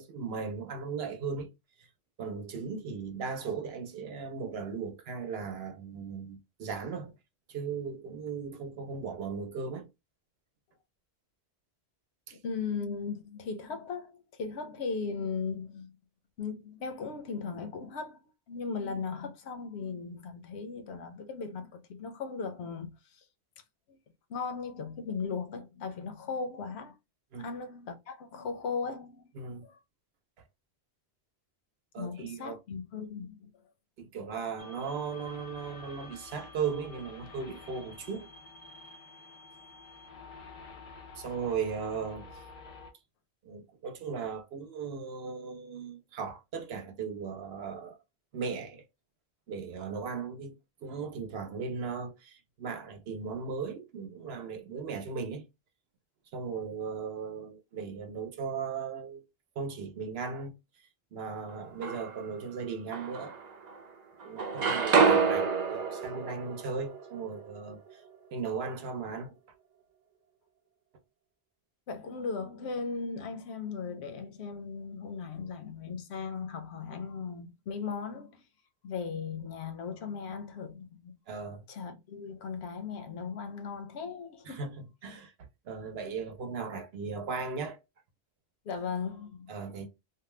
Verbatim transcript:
Mày nó ăn nó ngậy hơn ấy. Còn trứng thì đa số thì anh sẽ một là luộc, hai là rán thôi, chứ cũng không không không bỏ vào nồi cơm ấy. Ừm, thịt hấp á, thịt hấp thì ừm, em cũng thỉnh thoảng em cũng hấp, nhưng mà lần nào hấp xong thì cảm thấy như kiểu là với cái bề mặt của thịt nó không được ngon như kiểu khi mình luộc ấy, tại vì nó khô quá, Ừ. ăn nó cảm giác nó khô khô ấy, Ừ. Ờ, nó bị thì sát nhiều hơn. thì kiểu là nó nó nó nó, nó nó bị sát cơm ấy nên là nó hơi bị khô một chút. Xong rồi ờ, nói chung là cũng học tất cả từ ờ, mẹ để ờ, nấu ăn, cũng thỉnh thoảng lên ờ, mạng để tìm món mới cũng làm để mới mẻ cho mình ấy. Xong rồi ờ, để nấu cho không chỉ mình ăn mà bây giờ còn nấu cho gia đình ăn nữa. Sang bên anh chơi xong rồi uh, anh nấu ăn cho mà ăn. Vậy cũng được, thế anh xem rồi để em xem hôm nào em rảnh rồi em sang học hỏi anh mấy món về nhà nấu cho mẹ ăn thử. Ờ. Trời ơi, con gái mẹ nấu ăn ngon thế. Ờ, vậy hôm nào rảnh thì qua anh nhé. Dạ vâng. Ờ, thế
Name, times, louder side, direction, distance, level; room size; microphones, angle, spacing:
voice 1, 0.0-1.5 1.8-1.9 2.2-7.1 7.5-9.9 12.3-12.4 27.3-27.5 29.3-29.7 31.9-32.6 34.0-38.3 41.2-42.4 43.4-48.0 48.3-48.8 49.5-50.5 50.8-55.4 56.3-59.3 59.6-63.4 64.2-68.0 68.3-69.4 81.3-81.7 84.5-85.3 85.6-87.8 89.5-89.9, right 5 dB, 70° right, 0.9 m, -37 dB
voice 2, 12.3-16.0 16.4-18.2 18.5-23.2 23.9-24.0 24.3-27.0 27.4-29.3 29.6-29.8 32.0-33.5 71.9-78.4 78.8-81.2 81.7-84.6 88.6-89.5, left 5 dB, 85° left, 0.9 m, -37 dB
sound 1, 34.6-42.9, left 3 dB, 50° left, 0.6 m, -49 dB
sound 2, 61.5-62.4 62.9-63.9 64.2-68.2, right 5 dB, 50° right, 0.5 m, -29 dB
2.6 x 2.2 x 3.1 m
omnidirectional pair, 1.1 m